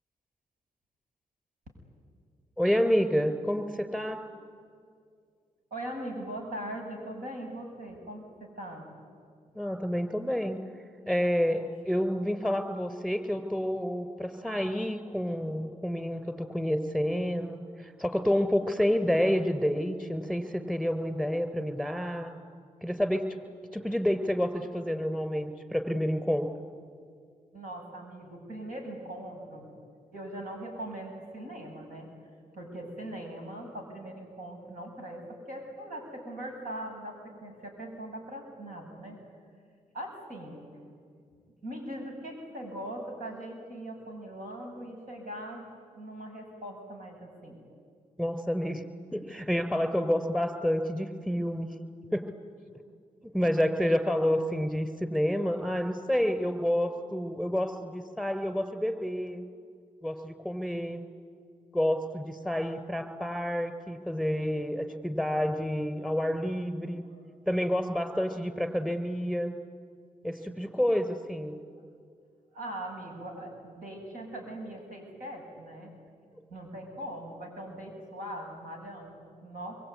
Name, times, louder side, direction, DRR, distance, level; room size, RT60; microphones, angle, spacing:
voice 1, 2.6-4.2 9.5-10.6 11.1-22.4 22.8-23.4 23.7-26.5 48.2-48.8 49.1-51.7 52.1-52.3 53.2-59.4 60.0-61.0 61.7-67.0 67.5-69.5 70.2-71.6, equal, 5° right, 9 dB, 3.9 m, -29 dB
voice 2, 5.7-8.9 27.5-29.7 30.1-32.1 32.5-39.2 39.9-40.6 41.6-45.7 45.9-47.6 67.1-67.2 72.5-75.9 76.5-79.8, right 1 dB, 75° right, 1 dB, 8.0 m, -41 dB
26.5 x 23.5 x 9.7 m, 2.2 s
supercardioid pair, 50°, 15 cm